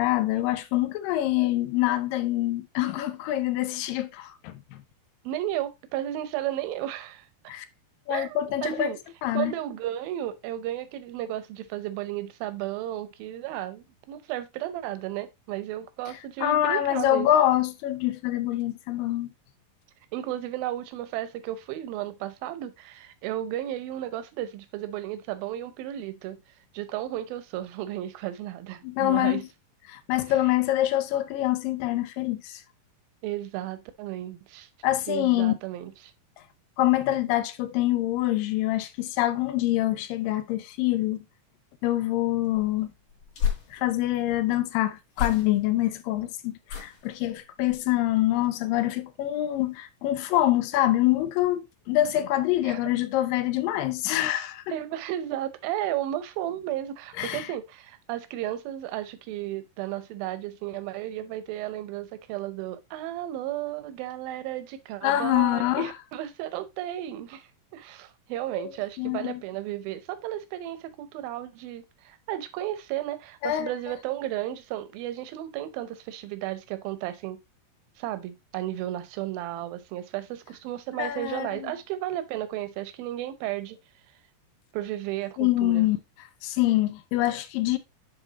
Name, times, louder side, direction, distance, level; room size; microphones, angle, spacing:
voice 1, 0.0-4.8 7.5-7.7 8.1-8.9 9.2-9.5 16.4-19.3 28.8-29.4 29.9-32.6 34.8-35.5 36.8-41.2 41.8-42.9 43.7-54.8 57.2-57.5 65.0-65.9 69.0-69.4 73.4-73.7 81.0-81.7 85.4-86.0 86.4-87.8, left 14 dB, 80° left, 2.3 m, -25 dB
voice 2, 5.2-7.5 8.1-9.0 9.3-17.3 20.1-26.4 26.7-29.4 33.2-34.7 35.1-36.1 52.7-52.8 54.7-77.4 78.0-83.8 84.7-85.9, right 13 dB, 85° right, 2.6 m, -34 dB
sound 1, 42.5-44.2 45.1-45.9 46.6-47.2 47.6-48.0 48.3-48.4, left 8 dB, 55° left, 4.4 m, -33 dB
10.0 x 4.0 x 2.9 m
omnidirectional pair, 4.1 m